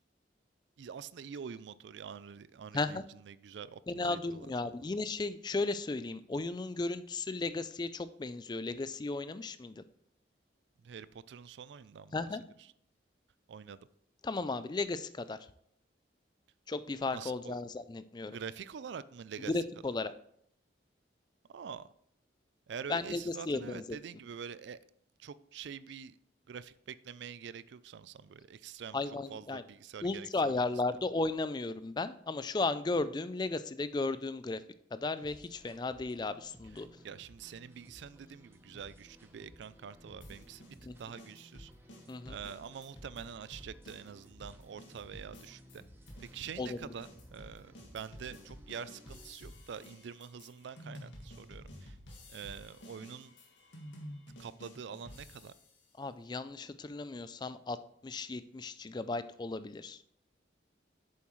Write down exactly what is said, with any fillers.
İyi- Aslında iyi oyun motoru ya Unreal, Unreal Engine'de güzel optimize Fena ediyorlar. durmuyor abi. Yine şey şöyle söyleyeyim. Oyunun görüntüsü Legacy'ye çok benziyor. Legacy'yi oynamış mıydın? Harry Potter'ın son oyundan mı Hı hı. bahsediyorsun? Oynadım. Tamam abi, Legacy kadar. Çok bir fark Nasıl o olacağını zannetmiyorum. grafik olarak mı Legacy Grafik kadar? olarak. Aa, eğer Ben öyleyse zaten Legacy'ye evet dediğin benzettim. gibi böyle e, çok şey bir grafik beklemeye gerek yok sanırsam böyle ekstrem çok Hayvan yani fazla bilgisayar ultra gerektirmeyen. ayarlarda oynamıyorum ben. Ama şu an gördüğüm Legacy'de gördüğüm grafik kadar ve hiç fena değil abi sunduğu. Ya şimdi senin bilgisayarın dediğim gibi güzel güçlü bir ekran kartı var. Benimkisi bir Hı tık daha güçsüz. hı. Ee, hı. ama muhtemelen açacaktır en azından orta veya düşükte. Peki şey ne Olabilir. kadar? Ee, bende çok yer sıkıntısı yok da indirme hızımdan kaynaklı soruyorum. Ee, oyunun kapladığı alan ne kadar? Abi yanlış hatırlamıyorsam altmış yetmiş gigabayt olabilir.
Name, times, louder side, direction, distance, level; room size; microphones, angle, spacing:
voice 1, 0.8-4.8 10.8-12.2 12.6-12.7 13.5-13.9 17.1-17.6 18.2-19.5 21.5-21.9 22.7-24.8 25.2-26.2 26.5-29.0 29.3-30.6 36.7-41.7 42.3-45.8 46.2-52.0 52.3-53.3 54.4-55.5, right 7 dB, 70° right, 0.4 m, -46 dB
voice 2, 2.7-3.0 3.9-9.8 12.1-12.4 14.2-15.4 16.7-18.4 19.4-20.1 22.9-24.0 28.9-29.6 30.0-34.6 34.9-36.9 40.8-41.0 42.1-42.4 46.6-46.9 56.0-57.8 58.0-60.0, left 3 dB, 25° left, 0.3 m, -35 dB
sound 1, 35.2-49.3, equal, 15° right, 0.8 m, -58 dB
sound 2, 40.2-45.8 46.1-55.8, equal, 80° left, 1.8 m, -51 dB
8.8 x 7.1 x 3.1 m
head